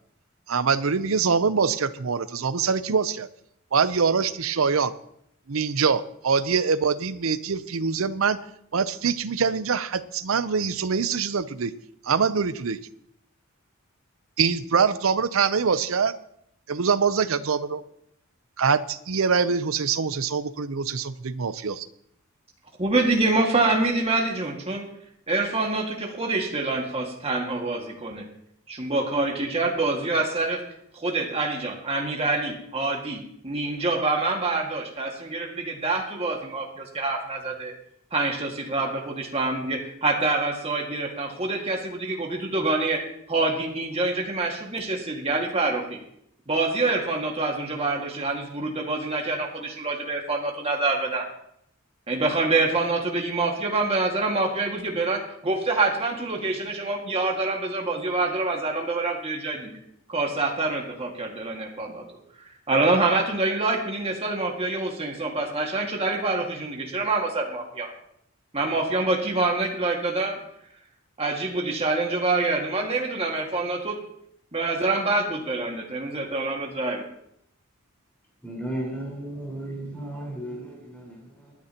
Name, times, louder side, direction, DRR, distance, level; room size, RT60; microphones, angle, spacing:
voice 1, 0.5-3.3 3.7-4.9 5.5-8.4 8.7-11.7 12.0-12.8 14.4-16.1 16.7-17.8 18.6-21.8, right 5 dB, 80° right, 14 dB, 0.7 m, -24 dB
voice 2, 22.8-24.8 25.3-28.3 28.7-30.6 30.9-37.7 38.1-43.0 43.3-46.0 46.5-51.2 52.1-59.8 60.1-62.0 62.7-67.9 68.5-70.4 71.2-74.0 74.5-77.1, right 2 dB, 30° right, 0 dB, 1.9 m, -26 dB
voice 3, 78.4-81.5, right 1 dB, 10° left, -3 dB, 4.6 m, -35 dB
23.0 x 9.6 x 2.9 m, 0.73 s
head